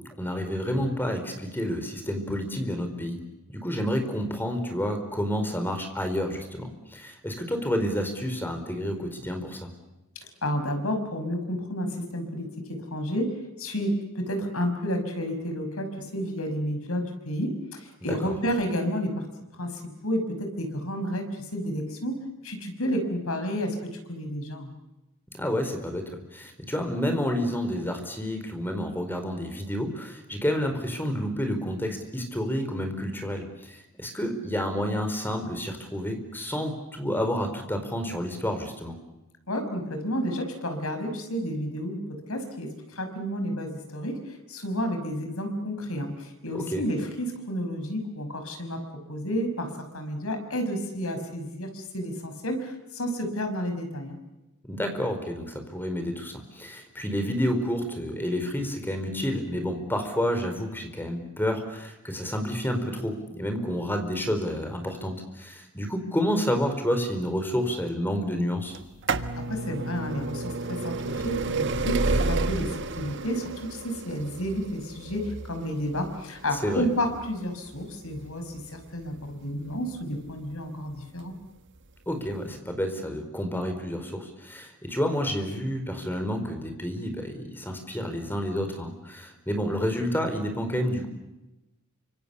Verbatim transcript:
On n'arrivait vraiment pas à expliquer le système politique de notre pays. Du coup, j'aimerais comprendre, tu vois, comment ça marche ailleurs, justement. Est-ce que toi, tu aurais des astuces à intégrer au quotidien pour ça? Alors d'abord, pour mieux comprendre un système politique étranger, suis peut-être un peu l'actualité locale, tu sais, via les médias du pays, et D'accord. repère également les partis principaux et peut-être des grandes règles, tu sais, d'élection, puis tu peux les comparer à ce que tu connais déjà, hein. Ah ouais, c'est pas bête, ouais. Mais tu vois, même en lisant des articles ou même en regardant des vidéos, j'ai quand même l'impression de louper le contexte historique ou même culturel. Est-ce qu'il y a un moyen simple de s'y retrouver sans tout avoir à tout apprendre sur l'histoire, justement? Ouais, complètement. Déjà, tu peux regarder, tu sais, des vidéos, des podcasts qui expliquent rapidement les bases historiques, souvent avec des exemples concrets, hein. Et Ok. aussi, les frises chronologiques ou encore schémas proposés par certains médias aident aussi à saisir, tu sais, l'essentiel sans se perdre dans les détails, hein. D'accord, OK, donc ça pourrait m'aider tout ça. Puis les vidéos courtes, heu, et les frises, c'est quand même utile, mais bon, parfois, j'avoue que j'ai quand même peur que ça simplifie un peu trop et même qu'on rate des choses, heu, importantes. Du coup, comment savoir, tu vois, si une ressource, elle manque de nuances? Après, c'est vrai, hein, les ressources très simplifiées peuvent être utiles pour garder les subtilités, surtout tu sais, si elles évitent les sujets comme les débats. Alors, C'est vrai. compare plusieurs sources et vois si certaines apportent des nuances ou des points de vue encore différents. OK, ouais, c'est pas bête ça de comparer plusieurs sources et tu vois, moi, j'ai vu personnellement que des pays, bah, ils s'inspirent les uns les autres, hein. Mais bon, le résultat, il dépend quand même du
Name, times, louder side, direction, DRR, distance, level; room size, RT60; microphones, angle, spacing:
voice 1, 0.2-3.2 3.5-9.6 18.2-18.3 25.3-38.9 46.5-46.8 54.7-68.8 76.6-76.8 82.1-91.1, equal, 10° left, 6 dB, 4.5 m, -29 dB
voice 2, 10.2-19.3 19.5-22.2 22.4-24.7 39.5-42.0 42.3-48.8 49.1-54.2 69.5-81.3, equal, 70° left, 6 dB, 5.7 m, -31 dB
sound 1, 68.7-80.4 81.2-81.3 82.3-82.4 82.6-82.7, right 3 dB, 55° right, 1.5 m, -31 dB
29.5 x 26.0 x 7.1 m, 1.0 s
head